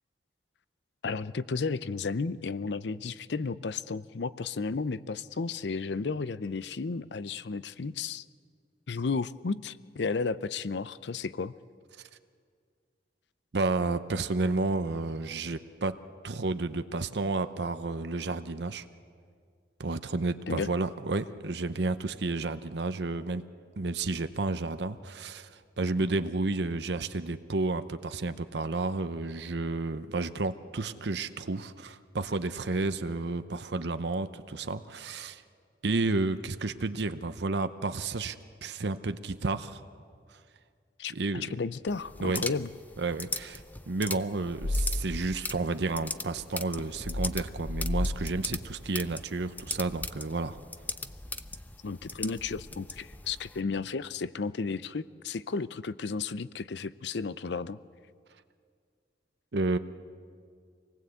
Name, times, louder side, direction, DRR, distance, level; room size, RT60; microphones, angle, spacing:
voice 1, 1.0-8.2 8.9-11.5 20.5-20.7 41.0-42.7 51.8-57.8, left 4 dB, 70° left, 16 dB, 0.6 m, -33 dB
voice 2, 13.5-16.0 16.2-18.8 19.8-23.4 23.8-35.4 35.8-38.4 38.6-39.8 41.1-41.5 42.2-42.4 43.0-50.6 59.5-59.8, right 3 dB, 65° right, 10 dB, 0.7 m, -31 dB
sound 1, 41.9-53.6, left 3 dB, 10° left, 0.5 m, -40 dB
sound 2, 44.5-45.1 46.9-48.1 48.5-48.6, left 1 dB, 45° left, 1.4 m, -31 dB
26.0 x 19.0 x 8.2 m, 2.1 s
head